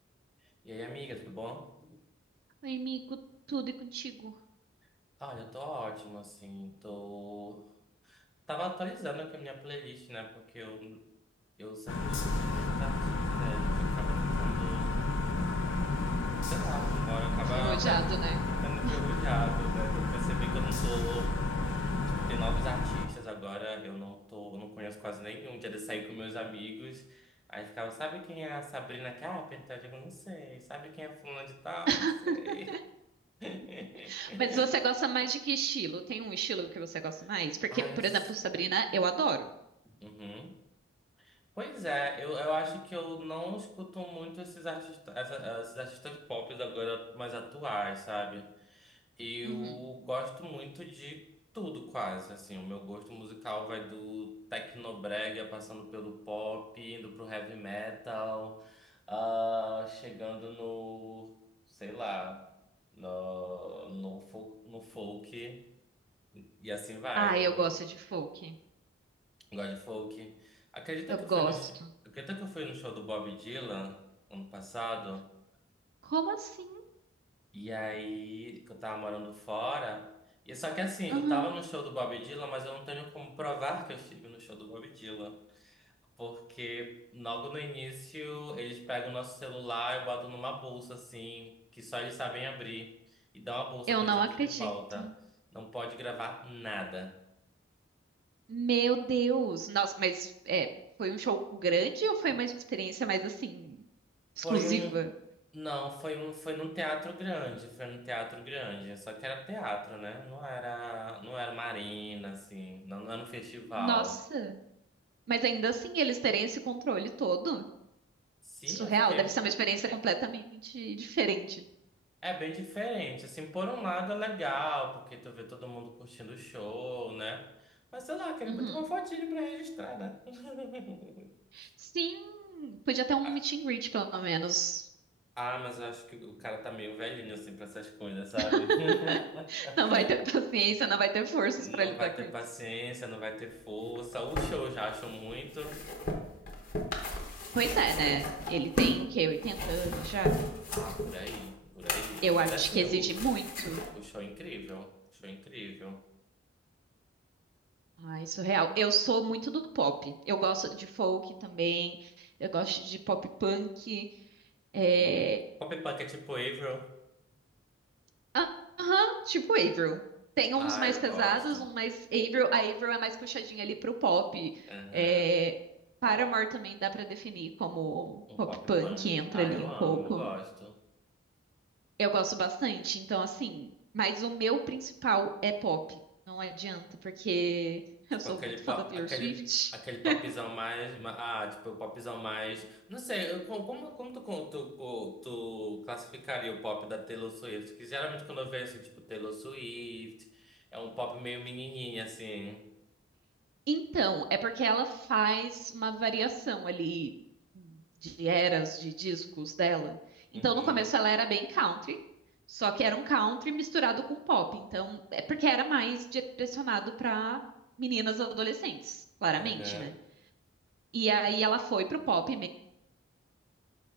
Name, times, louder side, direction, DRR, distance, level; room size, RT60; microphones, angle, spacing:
voice 1, 0.6-1.7 5.2-7.6 8.1-11.0 11.6-15.0 16.5-18.1 18.6-21.3 22.3-32.7 33.4-34.7 37.7-38.1 40.0-40.5 41.3-51.2 51.5-61.3 61.8-62.4 63.0-65.6 66.3-67.8 69.5-71.6 72.0-74.0 74.3-75.3 77.5-80.1 80.5-85.4 85.6-85.8 86.2-92.9 93.3-95.1 95.5-97.1 104.4-105.0 105.5-114.2 118.5-119.3 122.2-131.3 133.2-133.4 135.4-140.1 141.6-145.8 150.7-153.3 153.9-156.0 164.9-165.3 165.6-166.9 170.6-171.6 174.7-175.3 178.3-180.7 188.2-189.4 189.7-202.6 210.3-210.9 219.4-219.9, equal, ahead, 4 dB, 0.6 m, -39 dB
voice 2, 2.6-3.2 3.5-4.3 17.3-18.4 18.8-19.0 31.9-32.8 34.1-39.5 49.4-49.7 67.2-68.5 71.3-71.6 76.0-76.8 81.1-81.5 93.9-94.7 95.0-95.1 98.5-100.7 101.0-103.8 104.4-105.1 113.8-114.6 115.3-117.6 118.7-121.6 128.5-128.8 131.5-134.8 138.4-139.2 139.5-142.3 147.5-150.4 152.2-153.8 158.0-164.1 164.7-165.4 168.3-168.5 168.8-170.0 170.4-175.5 176.0-180.3 182.0-186.0 186.3-187.8 188.1-189.7 190.0-190.2 203.7-207.1 207.6-207.7 208.0-210.0 210.3-212.0 212.5-217.4 217.8-219.9 220.9-222.5, right 5 dB, 55° right, 8 dB, 0.3 m, -30 dB
sound 1, 11.9-23.1, left 2 dB, 90° left, 0.6 m, -31 dB
sound 2, 143.9-149.0 149.4-153.9 154.7-154.8, left 1 dB, 45° left, 1.0 m, -35 dB
6.5 x 4.9 x 3.6 m, 0.82 s
head